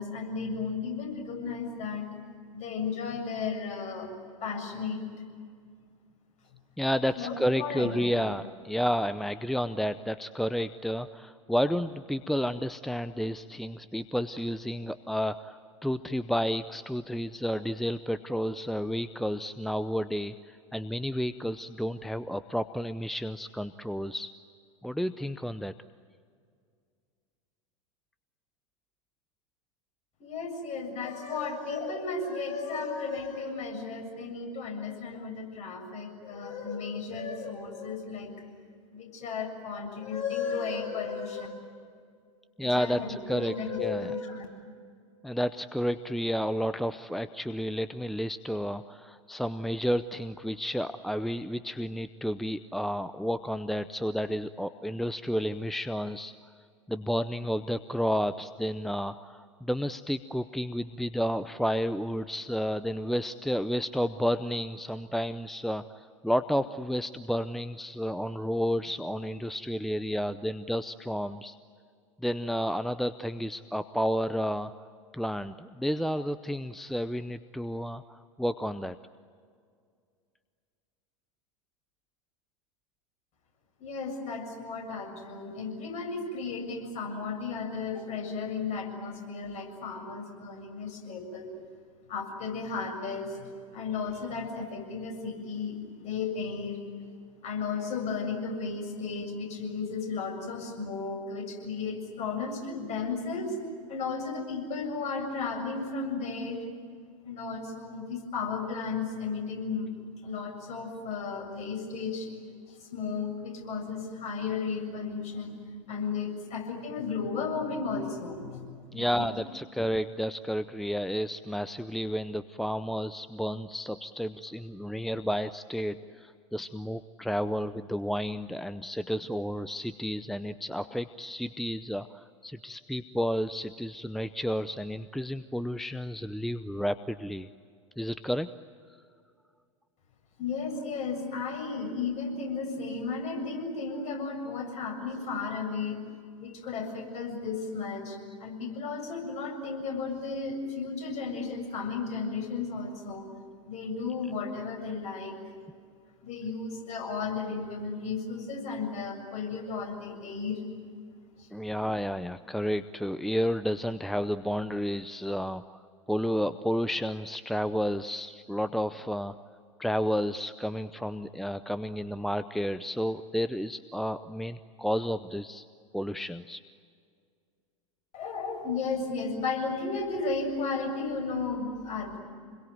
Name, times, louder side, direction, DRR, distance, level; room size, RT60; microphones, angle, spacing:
voice 1, 0.0-2.1 2.5-4.1 4.4-5.0 7.2-8.2 30.2-38.3 38.9-41.5 42.7-44.5 83.8-91.5 92.1-96.8 97.4-103.6 103.9-106.6 107.2-109.9 110.2-112.3 112.7-115.6 115.9-119.3 140.4-146.0 146.4-153.3 153.7-155.4 156.2-160.6 161.4-161.5 178.1-182.2, left 4 dB, 40° left, 3 dB, 7.3 m, -34 dB
voice 2, 6.8-24.3 24.8-25.7 42.6-44.1 45.2-56.4 56.9-71.6 72.2-74.7 75.1-79.0 118.9-137.5 138.0-138.5 161.5-165.8 166.1-169.3 169.8-175.7 175.9-176.6, equal, ahead, 12 dB, 0.7 m, -31 dB
28.0 x 22.0 x 9.4 m, 2.2 s
hypercardioid pair, 90°, 17 cm